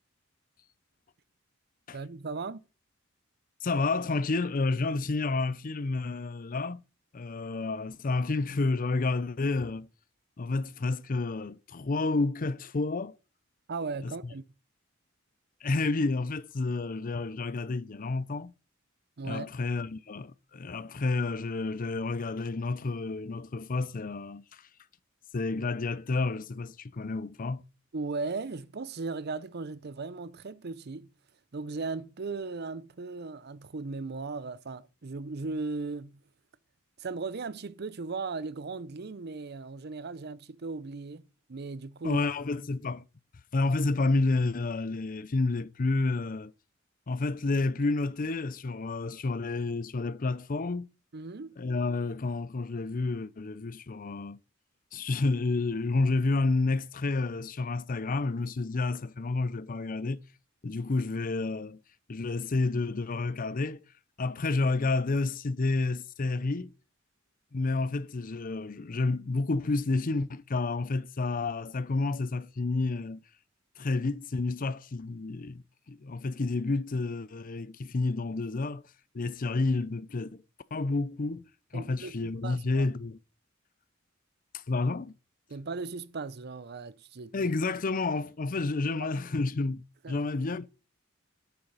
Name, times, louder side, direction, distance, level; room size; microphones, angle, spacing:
voice 1, 1.9-2.6 13.7-14.4 19.2-19.5 27.9-31.1 31.5-36.2 37.0-41.2 41.5-42.2 51.1-51.6 81.7-82.9 85.5-87.5 89.0-89.1 90.0-90.2, right 4 dB, 55° right, 0.6 m, -37 dB
voice 2, 3.6-6.8 7.1-9.9 10.4-13.1 14.0-14.1 15.6-18.5 19.3-24.6 25.3-27.6 42.0-43.0 43.5-46.5 47.1-50.9 51.6-54.4 54.9-60.2 60.6-61.8 62.1-63.8 64.2-66.7 67.5-73.2 73.8-78.8 79.1-80.4 80.7-83.2 84.5-85.1 87.3-90.7, left 3 dB, 45° left, 0.6 m, -30 dB
10.5 x 7.0 x 5.6 m
head